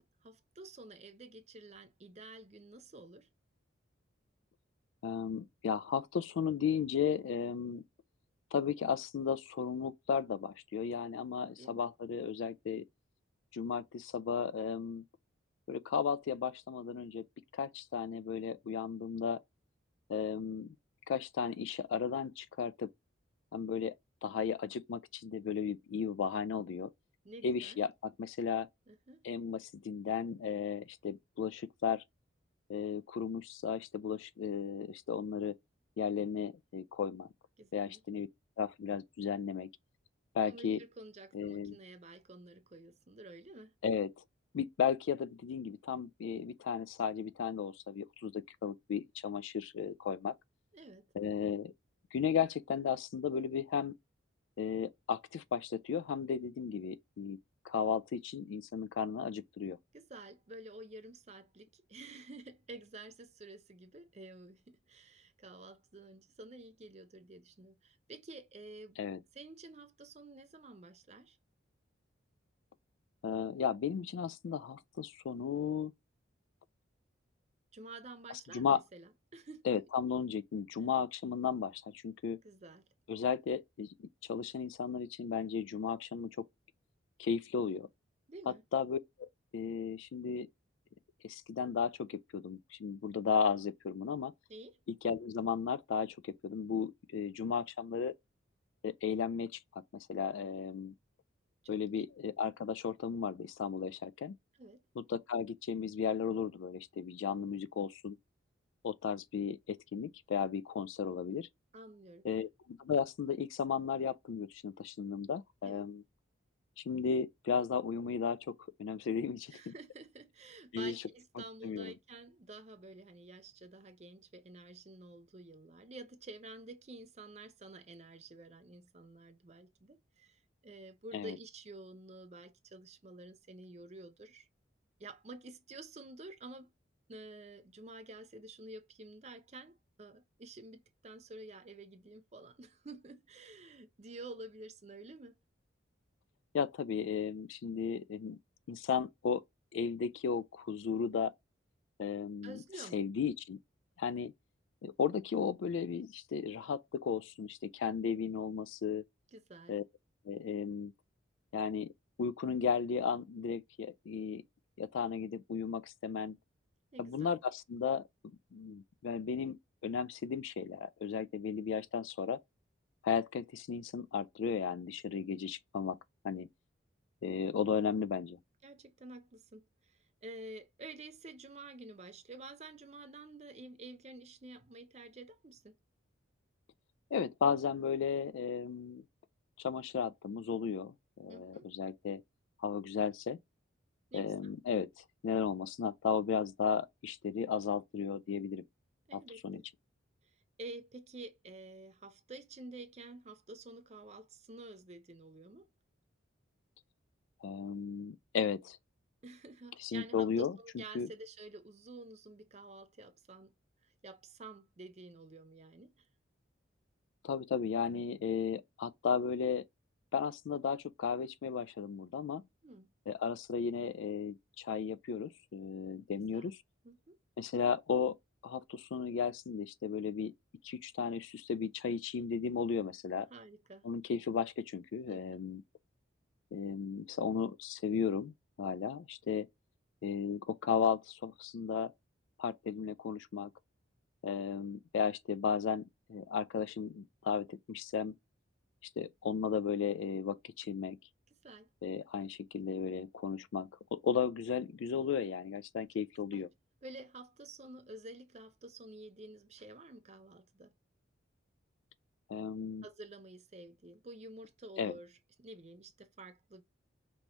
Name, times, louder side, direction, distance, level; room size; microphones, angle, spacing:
voice 1, 0.0-3.3 11.6-11.9 27.2-27.8 28.9-29.2 37.6-38.0 40.5-43.7 50.7-51.1 59.9-69.0 69.3-71.4 77.7-79.6 82.4-82.9 88.3-88.6 94.5-94.8 102.0-102.1 104.5-104.8 111.7-112.3 115.6-115.9 119.5-134.5 135.0-136.7 137.1-145.3 152.4-153.0 159.3-159.8 166.9-167.3 178.6-185.7 191.3-191.7 194.1-194.3 199.1-199.6 200.6-205.7 209.2-213.5 213.8-216.1 222.6-222.9 226.3-226.5 226.8-227.2 233.3-233.9 235.1-235.2 251.3-251.7 256.3-256.4 256.8-260.7 262.8-266.6, right 2 dB, 35° right, 0.5 m, -50 dB
voice 2, 5.0-7.8 8.5-12.8 13.5-15.0 15.7-17.2 17.5-19.4 20.1-20.8 21.1-22.9 23.5-23.9 24.2-26.9 27.4-28.7 29.2-32.0 32.7-35.5 36.0-37.3 37.7-38.3 38.6-39.7 40.3-40.8 41.3-41.8 43.8-44.1 44.5-50.3 51.1-51.7 52.1-53.9 54.6-57.4 57.6-59.8 69.0-69.2 73.2-75.9 78.5-78.8 79.7-82.4 83.1-86.4 87.2-87.9 88.7-89.0 89.5-90.5 91.2-94.3 94.9-98.1 98.8-99.8 100.1-100.9 101.7-104.3 105.0-108.2 108.8-111.5 112.2-116.0 116.9-118.5 118.8-119.7 120.7-120.9 121.4-121.9 131.1-131.4 146.5-148.4 148.7-149.4 149.7-151.3 152.0-152.6 152.9-153.6 154.0-154.3 154.8-159.0 159.7-159.8 160.3-160.9 161.5-161.9 162.2-164.4 164.8-166.4 167.0-168.1 168.5-172.4 173.0-176.0 176.2-176.5 177.2-178.4 187.1-189.0 189.6-192.2 192.6-193.4 194.1-198.6 199.1-199.6 207.4-208.8 209.8-210.6 210.9-211.1 217.2-219.7 220.1-222.4 223.1-226.6 227.4-228.2 228.4-230.3 230.6-233.3 233.8-235.6 236.5-239.5 240.0-241.9 242.4-243.5 244.2-245.8 246.1-248.1 249.0-251.0 251.8-256.5 262.3-262.8 264.8-264.9, left 7 dB, 75° left, 0.3 m, -35 dB
5.3 x 3.0 x 3.0 m
head